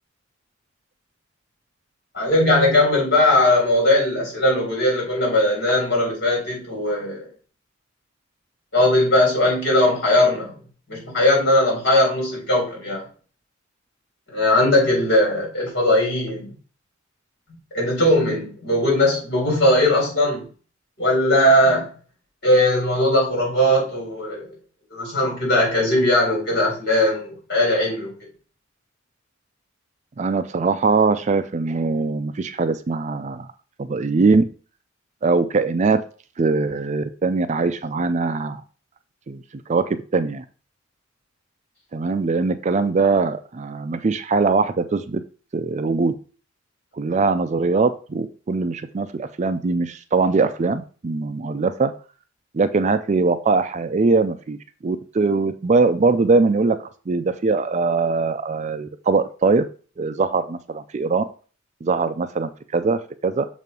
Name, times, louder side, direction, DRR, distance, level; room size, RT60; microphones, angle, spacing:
voice 1, 2.1-7.3 8.7-10.5 10.9-13.0 14.3-16.5 17.7-20.4 21.0-21.9 22.4-24.5 24.9-28.1, left 1 dB, 55° left, -2 dB, 3.7 m, -19 dB
voice 2, 30.2-33.5 33.8-34.4 35.2-36.0 36.4-38.6 39.3-39.4 39.7-40.4 41.9-45.2 45.5-46.1 47.0-51.9 52.5-54.6 54.8-59.6 60.0-61.2 61.8-63.5, right 4 dB, 35° right, 11 dB, 0.4 m, -21 dB
6.6 x 3.1 x 5.3 m, 0.39 s
head